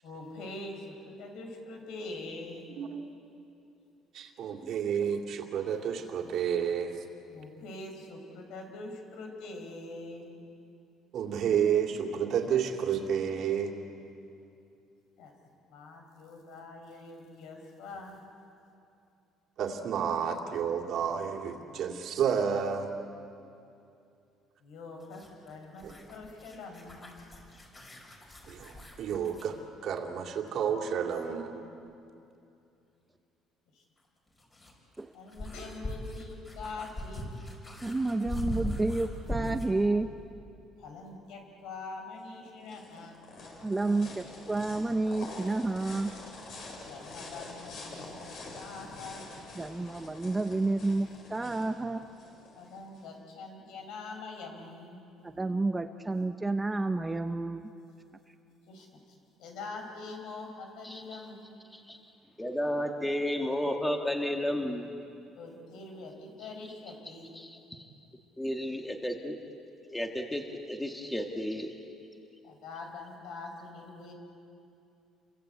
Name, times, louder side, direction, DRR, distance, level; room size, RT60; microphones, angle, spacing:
voice 1, 0.0-2.6 7.3-10.3 15.2-15.3 15.7-18.2 21.9-22.0 24.6-27.1 33.7-33.8 35.1-37.3 40.8-43.2 46.7-49.3 52.5-55.0 58.7-58.9 59.4-61.4 65.3-67.3 72.4-74.1, left 3 dB, 70° left, 3 dB, 6.1 m, -44 dB
voice 2, 2.7-3.1 4.1-7.0 11.1-13.7 19.6-22.9 25.8-25.9 28.5-29.6 29.8-31.6, right 8 dB, 50° right, 2 dB, 2.8 m, -30 dB
sound 1, 25.0-29.5 31.9-32.0 34.0-39.8, left 1 dB, 20° left, 4.9 m, -40 dB
voice 3, 37.8-40.1 43.6-46.1 49.6-52.0 55.2-57.7, right 2 dB, 10° right, 6 dB, 0.7 m, -30 dB
sound 2, 42.2-53.0, left 2 dB, 50° left, 7.2 m, -46 dB
voice 4, 60.8-61.2 61.7-62.0 62.4-64.9 67.3-67.9 68.4-69.4 69.9-71.7, left 1 dB, 5° left, 2 dB, 1.5 m, -32 dB
29.5 x 24.0 x 8.4 m, 2.6 s
cardioid pair, 165°, 0 cm